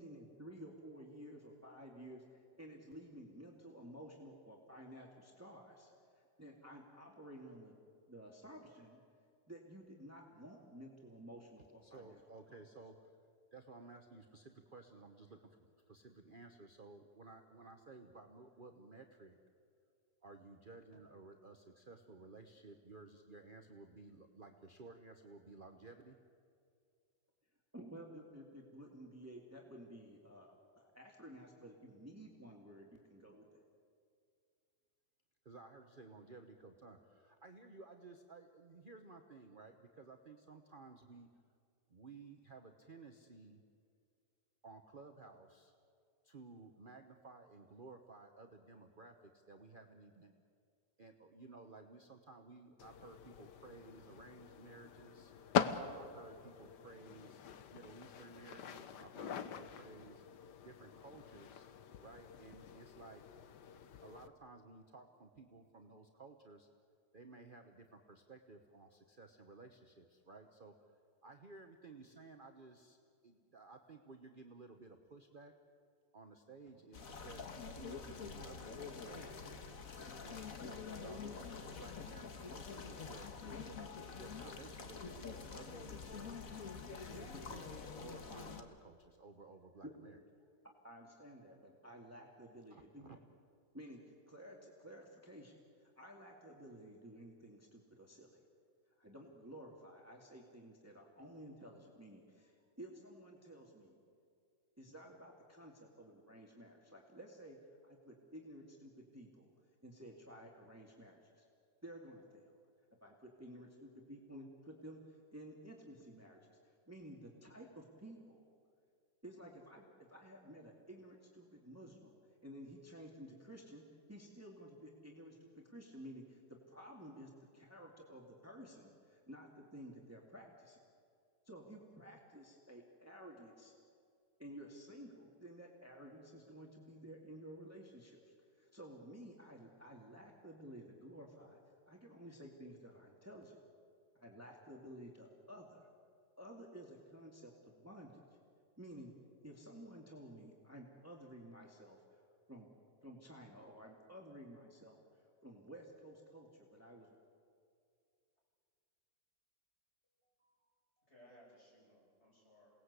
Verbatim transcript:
in three or four years or five years and it's leaving mental, emotional, or financial scars, then I'm operating on the, the assumption that you did not want mental, emotional, or So, financial okay, scars. so that's why I'm asking you specific questions. I'm just looking for specific answers. So when I when I say by mo- what metric are you judging a, re- a successful relationship, yours your answer would be lo- like your short answer will be longevity. Well, it, it, it wouldn't be a that wouldn't be uh, an accurate answer, but if you need one word, you can go with it. Because I heard you say longevity a couple times. I hear you. I just I here's my thing, right? Because I think sometimes we we have a tendency on Clubhouse to magnify and glorify other demographics that we haven't even, and you know, like we sometimes we I've heard people praise arranged marriages. I've heard people praise Middle Eastern marriages. I've heard people praise different cultures, right? And it's like a lot of times when you talk from people from those cultures, they may have a different perspective on success in relationships, right? So I hear everything you're saying. I just, it, I think where you're getting a little bit of pushback on the stage is other cultures over over Black American. I I understand that, but I lack the ability to do that. Meaning clarity, clarification. I lack the ability to do anything stupid or silly. I don't glorify. I say things that are only intelligent. Meaning, if someone tells me it's not about the concept of an arranged marriage, like let's say I put ignorant, stupid people and said try arranged marriages, they're going to fail. If I put ignorant, stupid people and put them in intimacy marriages, meaning the type of people. It's like if I if I had met an ignorant, stupid Muslim and then he changed into Christian, he's still going to be an ignorant, stupid Christian, meaning the problem is the character of the person, not the thing that they're practicing. So if you practice a arrogance and you're single, then that arrogance is going to be there in your relationships. So me, I I lack the ability to glorify. I can only say things that are intelligent. I lack the ability to other. Other is a concept of bondage. Meaning, if someone told me I'm othering myself from from China or I'm othering myself from West Coast culture, but I was Okay, I have to shoot. I'm, I'm sorry.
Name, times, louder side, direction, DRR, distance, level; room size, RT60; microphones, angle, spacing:
voice 1, 0.0-7.7 8.1-9.0 9.5-12.2 12.5-12.6 27.7-33.6 83.7-83.8 84.4-84.5 89.8-89.9 90.8-93.2 93.7-98.4 99.0-104.0 104.8-107.6 107.8-109.5 109.8-111.5 111.8-112.5 113.0-118.4 119.2-122.1 122.4-130.8 131.5-133.7 134.4-141.6 141.9-143.6 144.2-145.9 146.4-148.2 148.8-149.1 149.4-152.2 152.5-152.7 153.0-157.1, right 1 dB, 10° right, 0 dB, 2.3 m, -54 dB
voice 2, 11.8-13.1 13.5-19.4 20.2-26.2 35.4-41.3 41.9-43.6 44.6-45.7 46.2-50.3 51.0-55.3 56.0-57.4 57.7-60.2 60.6-61.7 62.0-63.2 64.0-66.7 67.1-73.0 73.2-75.6 76.1-79.4 80.2-90.2 92.7-93.2, right 3 dB, 35° right, 5 dB, 1.2 m, -56 dB
sound 1, 52.8-64.3, left 8 dB, 80° left, 1.6 m, -43 dB
sound 2, 76.9-88.6, left 5 dB, 55° left, 1.8 m, -47 dB
voice 3, 160.0-160.6 161.0-162.7, equal, 40° left, -4 dB, 7.6 m, -64 dB
28.0 x 19.0 x 8.3 m, 2.3 s
omnidirectional pair, 1.8 m